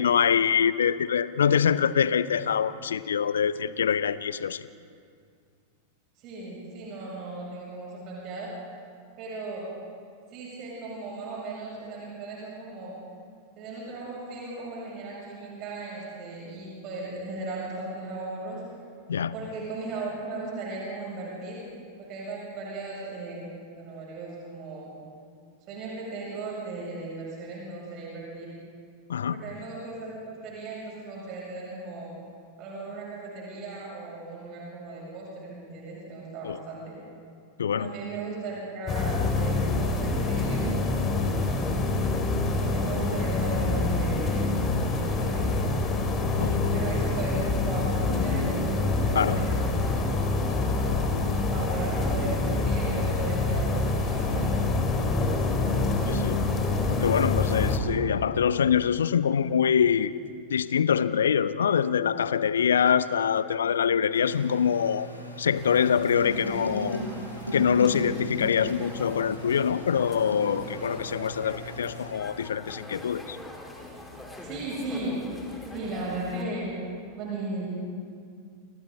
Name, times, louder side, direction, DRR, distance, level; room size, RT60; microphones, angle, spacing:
voice 1, 0.0-4.7 19.1-19.3 29.1-29.4 36.4-36.6 37.6-37.9 46.4-46.6 49.1-49.4 56.1-56.4 56.9-60.1 60.5-65.1 65.4-67.0 67.5-73.4, left 7 dB, 65° left, 16 dB, 0.7 m, -24 dB
voice 2, 6.2-8.5 9.2-9.7 10.3-12.9 13.6-18.7 19.3-21.7 22.0-23.4 23.8-24.9 25.7-28.5 29.3-32.1 32.6-37.0 37.8-42.1 42.6-45.6 46.2-50.8 51.5-55.9 74.4-75.2 75.7-76.7 77.2-77.7, right 2 dB, 40° right, -4 dB, 7.6 m, -36 dB
sound 1, 38.9-57.8, left 3 dB, 25° left, 3.2 m, -26 dB
sound 2, 64.2-72.1, equal, 85° left, 3.2 m, -36 dB
sound 3, 65.5-76.4, left 1 dB, 10° left, 4.8 m, -43 dB
30.0 x 28.5 x 4.0 m, 2.2 s
figure-of-eight pair, 90°, 0 cm